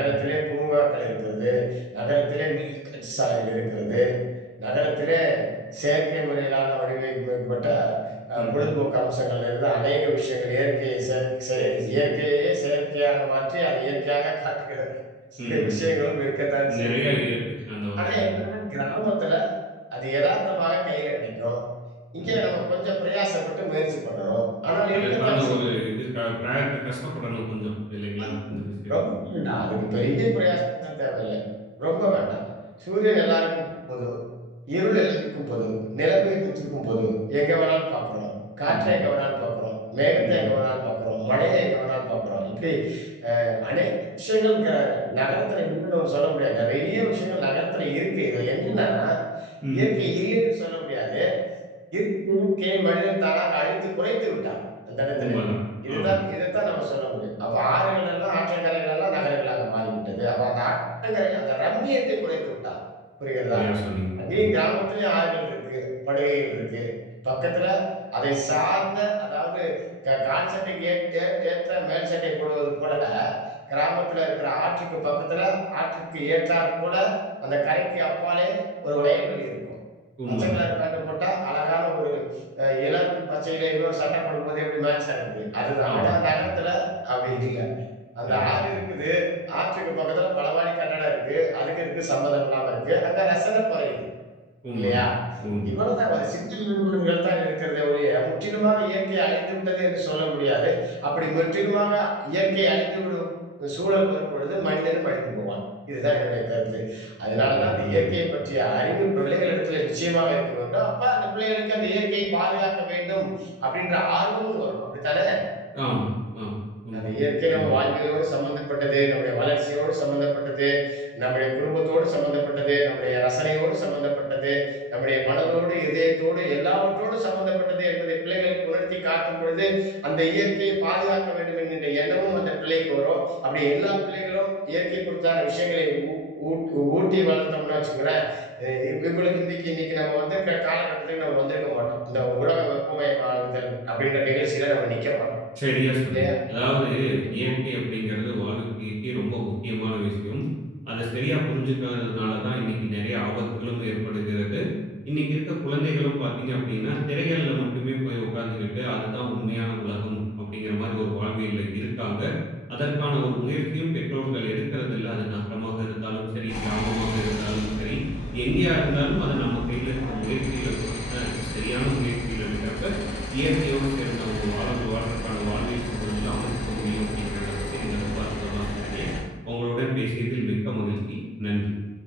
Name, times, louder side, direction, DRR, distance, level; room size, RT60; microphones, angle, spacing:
voice 1, 0.0-4.2 4.6-8.0 8.3-14.9 15.4-17.1 18.0-19.5 19.9-21.6 22.1-25.8 28.2-28.6 28.9-31.4 31.8-32.5 32.8-34.2 34.7-38.3 38.6-43.9 44.2-49.2 49.7-51.4 51.9-54.6 54.9-55.4 55.8-62.8 63.2-63.7 64.2-66.9 67.2-67.9 68.1-69.8 70.0-73.4 73.7-79.7 80.3-82.3 82.5-87.7 88.2-94.0 94.7-95.2 95.6-103.3 103.6-105.6 105.9-115.4 116.9-124.6 124.9-145.3 146.1-146.4 147.2-147.5, right 1 dB, 75° right, -1 dB, 0.7 m, -24 dB
voice 2, 15.4-15.8 16.7-17.4 17.7-18.4 22.2-22.3 24.9-28.7 38.6-38.9 40.2-40.5 49.6-49.8 55.1-55.6 55.9-56.1 63.5-64.5 80.2-80.5 85.8-86.1 88.3-88.8 94.6-95.1 95.4-95.7 107.5-108.1 115.7-116.1 116.3-116.6 116.8-117.1 117.5-117.7 145.6-150.4 150.8-154.7 155.0-162.3 162.7-168.0 168.3-172.9 173.3-179.1 179.4-181.7, equal, 40° right, -6 dB, 0.9 m, -27 dB
sound 1, 166.5-179.2, left 1 dB, 40° left, 0.4 m, -32 dB
2.4 x 2.2 x 3.8 m, 1.2 s
head